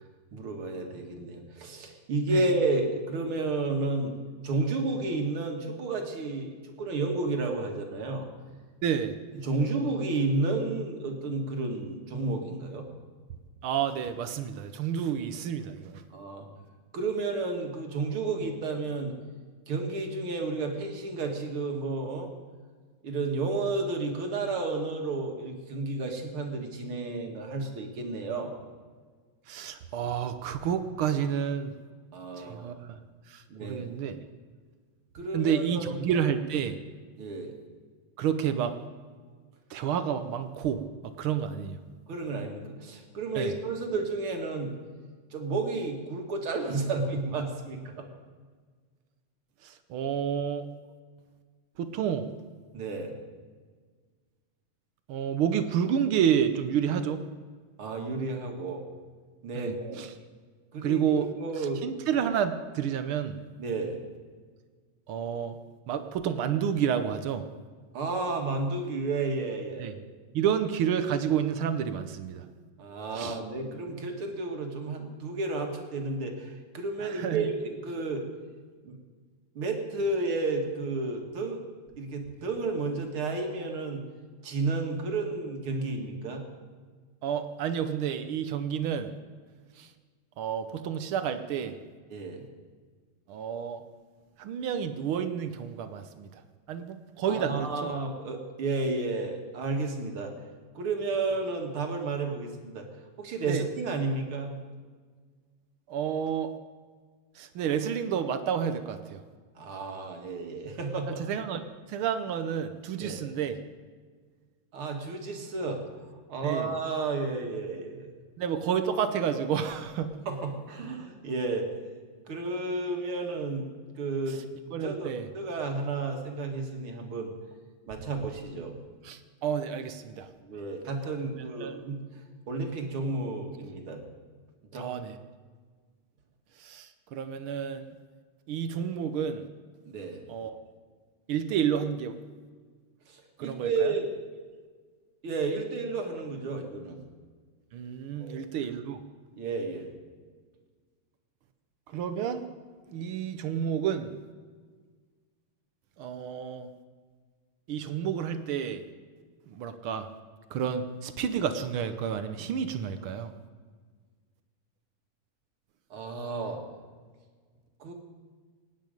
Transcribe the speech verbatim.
물어봐야 되겠네요. 이게 그러면은 종주국이 있는 축구같이 축구는 영국이라고 하잖아요. 네. 종주국이 있는 어떤 그런 종목인가요? 아, 네, 맞습니다. 종주국이 있습니다. 이거. 아, 그러면은 그 종주국이 있다면 경기 중에 우리가 펜싱 같이 그 뭐 이런 용어들이 그 나라 언어로 이렇게 경기가 심판들이 진행할 수도 있겠네요. 아, 그것까지는 아, 제가 네. 모르겠는데. 근데 이 그러면 경기를 할 때 예, 그렇게 막 대화가 막 많고 막 그런 거 아니에요. 그런 건 아닙니까? 그러면 이 네. 선수들 중에는 좀 목이 굵고 짧은 사람이 많습니까? 어, 보통 네. 어, 목이 굵은 게 좀 유리하죠. 아, 유리하고. 네. 네. 그리고 그리고 힌트를 하나 드리자면 네. 어, 마- 보통 만두기라고 하죠. 아, 만두기. 예, 예, 예. 네. 이런 귀를 가지고 있는 사람들이 많습니다. 아, 네. 그럼 결정적으로 좀 한 두 개로 합쳐되는데 그러면 이게 그 매트에 그 등 이렇게 등을 먼저 대하면은 지는 그런 경기입니까? 어, 아니요. 근데 이 경기는 어, 보통 시작할 때 예. 어, 한 명이 누워 있는 경우가 많습니다. 아니, 뭐 거의 다 그렇죠. 아, 어, 예, 예. 알겠습니다. 그러면은 답을 말해 보겠습니다. 혹시 네. 레슬링 아닙니까? 어, 근데 레슬링도 맞다고 해야 될 것 같아요. 아, 예, 예. 아, 제 생각은 생각으로는 네. 주짓수인데, 아, 주짓수. 네. 아, 예, 예, 근데 뭐 거의 똑같아가지고. 예. 예. 그러면은 그 이거는 저도 네. 제가 하나 생각했으니 한번 맞춰 보시죠. 어, 네, 알겠습니다. 네, 같은 그 그러면은 올림픽 종목입니다. 자, 어, 네. 그러면은 이 종목은 네. 어, 일 대일로 하는 게 그런 걸까요? 일대 예, 일대일로 하는 거죠, 이거는. 음, 일 대일로. 예, 예. 그러면 이 종목은 어, 이 종목을 할 때 뭐랄까 그런 스피드가 중요할까요? 아니면 힘이 중요할까요? 아, 그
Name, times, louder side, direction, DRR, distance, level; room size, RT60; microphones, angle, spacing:
voice 1, 0.3-4.2 4.4-8.3 9.4-12.9 16.1-16.5 16.9-19.2 19.7-22.3 23.0-28.5 32.1-32.7 33.5-33.9 35.1-36.0 37.2-37.5 42.1-44.7 45.3-48.1 52.7-53.2 57.8-58.8 59.4-60.0 60.7-61.8 63.6-64.0 67.9-69.9 72.8-78.2 78.8-79.0 79.6-81.6 82.0-84.0 84.4-86.4 92.1-92.4 97.3-100.3 100.7-102.9 103.2-104.5 109.6-111.2 113.0-113.2 114.7-115.8 116.3-118.1 120.3-121.7 122.3-123.7 124.0-124.4 124.8-127.3 127.9-128.8 130.4-132.0 132.5-134.0 134.7-134.9 139.8-140.2 143.1-144.1 145.2-147.0 148.2-148.5 149.4-149.9 165.9-166.6 167.8-167.9, right 3 dB, 50° right, 3 dB, 2.5 m, -32 dB
voice 2, 8.8-9.1 13.6-16.0 29.5-31.7 32.4-33.0 33.3-34.2 35.3-36.8 38.2-38.7 39.7-41.8 43.3-43.5 49.6-50.7 51.8-52.3 55.1-57.2 59.6-60.1 60.8-61.3 61.6-63.4 65.1-65.6 65.9-67.4 69.8-69.9 70.3-72.5 73.1-73.4 77.0-77.4 87.2-89.1 89.8-89.9 90.4-91.8 93.3-93.8 94.4-96.4 96.7-97.9 103.5-103.6 105.9-106.5 107.4-109.2 111.1-111.6 111.9-113.6 116.4-116.8 118.4-120.1 124.3-124.4 124.7-125.3 129.0-130.3 131.4-131.7 134.8-135.2 136.6-138.0 138.5-139.4 140.3-140.6 141.3-142.2 143.4-143.9 147.7-149.0 151.9-152.4 152.9-154.1 156.0-156.7 157.7-158.8 159.5-160.1 160.5-163.3, right 8 dB, 75° right, 9 dB, 1.2 m, -30 dB
25.0 x 9.5 x 5.2 m, 1.6 s
omnidirectional pair, 3.3 m